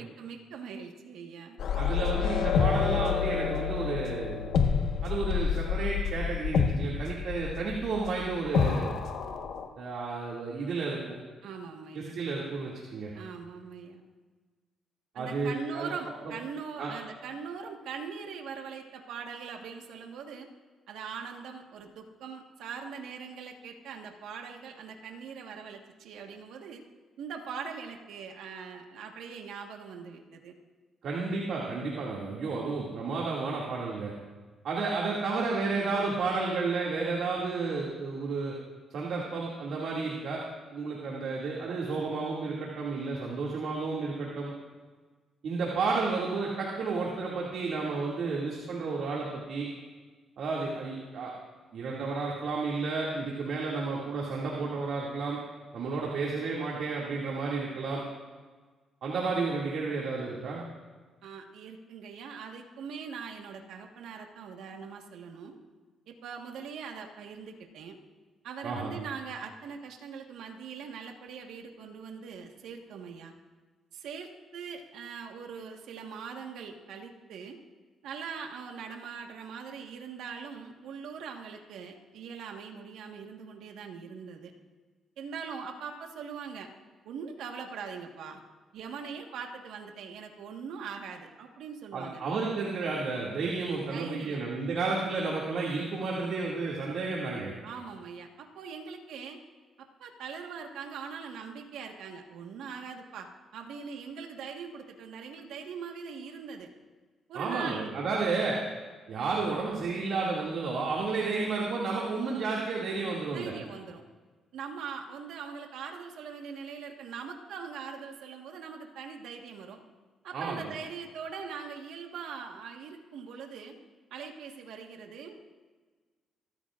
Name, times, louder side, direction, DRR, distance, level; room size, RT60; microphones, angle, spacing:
voice 1, 0.0-1.6 11.4-12.1 13.1-14.0 15.1-20.5 20.9-26.8 27.2-30.6 61.2-65.6 66.1-68.0 68.4-73.3 73.9-77.6 78.0-84.5 85.2-86.7 87.0-88.4 88.7-92.2 93.9-94.4 97.6-99.4 99.8-106.7 107.3-108.0 113.3-114.0 114.5-119.8 120.2-123.8 124.1-125.4, right 6 dB, 80° right, 3 dB, 1.5 m, -41 dB
sound 1, 1.6-9.7, left 6 dB, 75° left, 1.3 m, -28 dB
voice 2, 1.7-4.5 5.0-8.9 9.8-11.2 11.9-13.1 15.1-15.9 16.8-16.9 31.0-34.1 34.6-38.5 38.9-40.4 40.7-44.5 45.4-49.7 50.4-51.3 51.7-55.4 55.7-58.0 59.0-60.6 68.6-68.9 91.9-97.5 107.3-108.6 109.1-113.5 120.3-120.7, right 4 dB, 65° right, -4 dB, 2.4 m, -32 dB
25.5 x 14.0 x 2.5 m, 1.4 s
cardioid pair, 90°, 0 cm